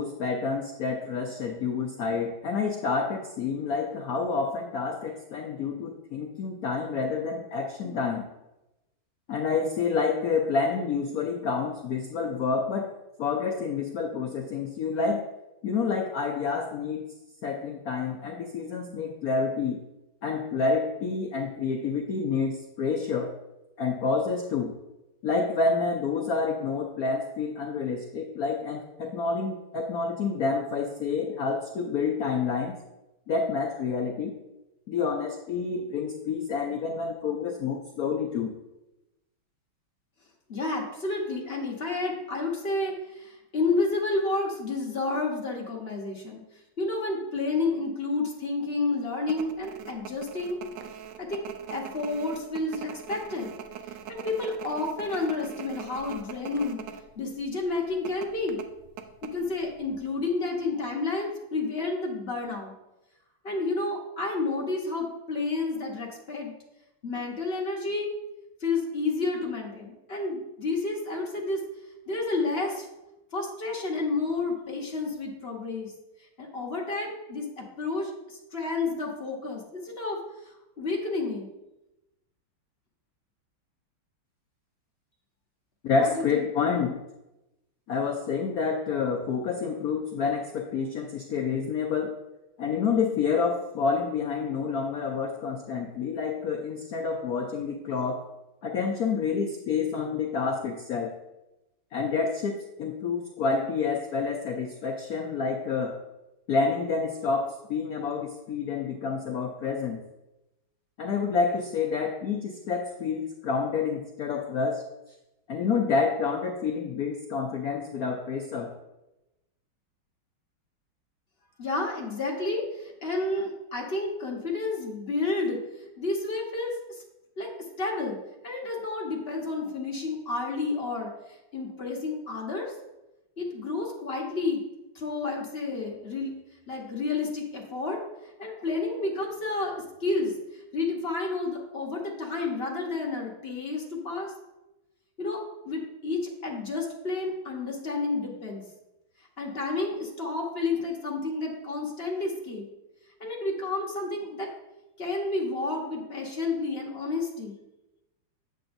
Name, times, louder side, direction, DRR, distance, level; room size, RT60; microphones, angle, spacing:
voice 1, 0.0-8.2 9.3-12.9 13.2-15.2 15.6-17.1 17.4-19.8 20.2-23.3 23.8-24.7 25.2-32.7 33.3-34.3 34.9-38.5 85.8-87.0 87.9-92.2 92.6-98.2 98.6-101.1 101.9-106.0 106.5-110.0 111.0-114.8 115.5-118.7, left 5 dB, 80° left, 2 dB, 0.8 m, -28 dB
voice 2, 40.5-50.6 50.9-53.5 53.9-56.8 57.1-58.6 59.2-62.7 63.4-66.5 67.0-68.1 68.6-71.7 72.1-72.9 73.3-75.9 76.2-81.5 86.0-86.4 121.6-127.0 127.4-128.2 128.4-132.7 133.4-134.6 134.9-136.4 136.7-144.3 145.2-148.6 149.4-152.7 153.2-154.5 155.0-157.6, left 3 dB, 40° left, -1 dB, 1.0 m, -30 dB
sound 1, 49.2-57.0 57.3-57.4 58.1-59.7 60.0-60.1, right 8 dB, 70° right, 1.1 m, -41 dB
8.3 x 7.8 x 2.6 m, 0.96 s
omnidirectional pair, 2.3 m